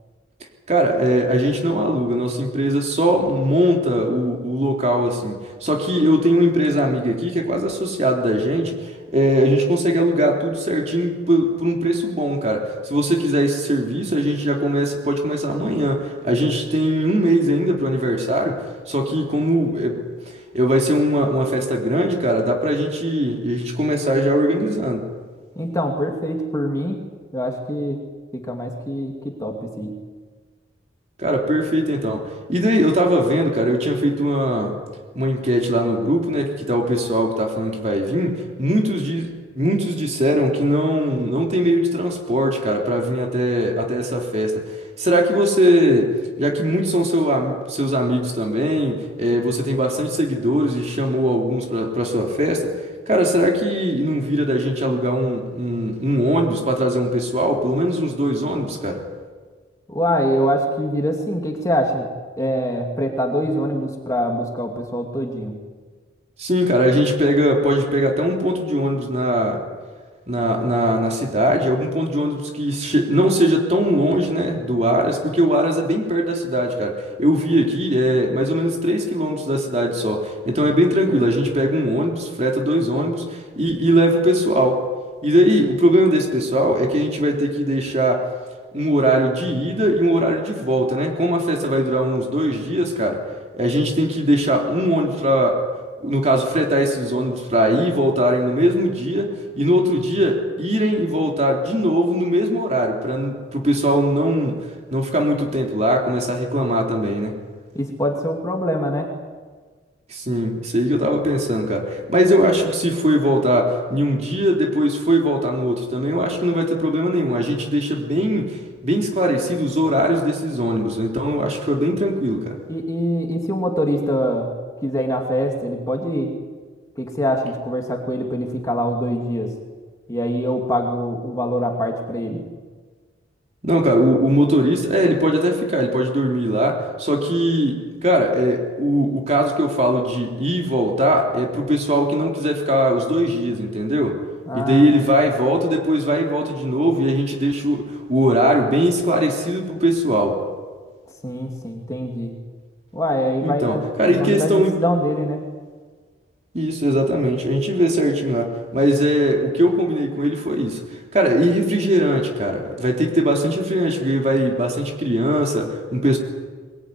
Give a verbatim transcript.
Cara, é, a gente não aluga, nossa empresa só monta o, o local assim. Só que eu tenho uma empresa amiga aqui que é quase associada da gente, é, a gente consegue alugar tudo certinho por, por um preço bom, cara. Se você quiser esse serviço, a gente já começa, pode começar amanhã. A gente tem um mês ainda para o aniversário, só que como é, eu, vai ser uma, uma festa grande, cara, dá pra gente, a gente começar já organizando. Então, perfeito por mim. Eu acho que fica mais que, que top, assim. Cara, perfeito então. E daí, eu tava vendo, cara, eu tinha feito uma, uma enquete lá no grupo, né, que tá o pessoal que tá falando que vai vir. Muitos, di- muitos disseram que não, não tem meio de transporte, cara, pra vir até, até essa festa. Será que você, já que muitos são seu, am- seus amigos também, é, você tem bastante seguidores e chamou alguns pra, pra sua festa, cara, será que não vira da gente alugar um, um, um ônibus pra trazer um pessoal? Pelo menos uns dois ônibus, cara? Uai, eu acho que vira assim. O que que você acha? É, fretar dois ônibus pra buscar o pessoal todinho. Sim, cara, a gente pega, pode pegar até um ponto de ônibus na, na, na, na cidade, algum ponto de ônibus que che- não seja tão longe, né, do Aras, porque o Aras é bem perto da cidade, cara. Eu vi aqui, é mais ou menos três quilômetros da cidade só. Então é bem tranquilo, a gente pega um ônibus, freta dois ônibus e, e leva o pessoal. E daí, o problema desse pessoal é que a gente vai ter que deixar um horário de ida e um horário de volta, né? Como a festa vai durar uns dois dias, cara, a gente tem que deixar um ônibus para, no caso, fretar esses ônibus para ir e voltarem no mesmo dia e no outro dia irem e voltar de novo no mesmo horário, para o pessoal não, não ficar muito tempo lá, começar a reclamar também, né? Isso pode ser um problema, né? Sim, isso aí que eu tava pensando, cara. Mas eu acho que se for voltar em um dia, depois foi voltar no outro também, eu acho que não vai ter problema nenhum. A gente deixa bem, bem esclarecido os horários desses ônibus, então eu acho que foi bem tranquilo, cara. E, e, e se o motorista quiser ir na festa, ele pode ir. O que que você acha de conversar com ele para ele ficar lá os dois dias? E aí eu pago o valor à parte para ele. Não, cara, o, o motorista, é, ele pode até ficar, ele pode dormir lá, só que, cara, é, o, o caso que eu falo de ir e voltar é pro pessoal que não quiser ficar os dois dias, entendeu? E daí ele Ah, vai e volta, depois vai e volta de novo, e a gente deixa o, o horário bem esclarecido pro pessoal. sim, sim, entendi. Uai, aí vai, Então, cara, em vai da questão. decisão dele, né? Isso, exatamente. A gente vê certinho lá. Mas é, o que eu combinei com ele foi isso. Cara, e refrigerante, cara? Vai ter que ter bastante refrigerante, porque vai bastante criança, um pessoal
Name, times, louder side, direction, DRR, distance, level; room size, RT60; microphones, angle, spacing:
voice 1, 0.7-20.1 20.5-25.1 31.2-34.7 35.1-44.6 45.0-52.7 53.1-59.0 66.4-69.6 70.3-84.8 85.2-88.3 88.7-93.2 93.5-95.6 96.0-104.6 104.9-107.4 110.1-118.6 118.8-122.6 133.6-144.2 144.5-150.4 153.4-154.8 156.5-166.2, equal, 35° right, 2 dB, 3.7 m, -20 dB
voice 2, 25.6-27.0 27.3-28.0 28.3-30.0 59.9-62.1 62.4-65.6 81.1-81.2 107.7-109.1 122.7-124.5 124.8-126.4 127.0-129.6 130.1-132.5 144.5-145.0 151.2-152.3 152.9-155.4, equal, 15° left, 2 dB, 2.7 m, -24 dB
23.0 x 21.5 x 9.7 m, 1.5 s
head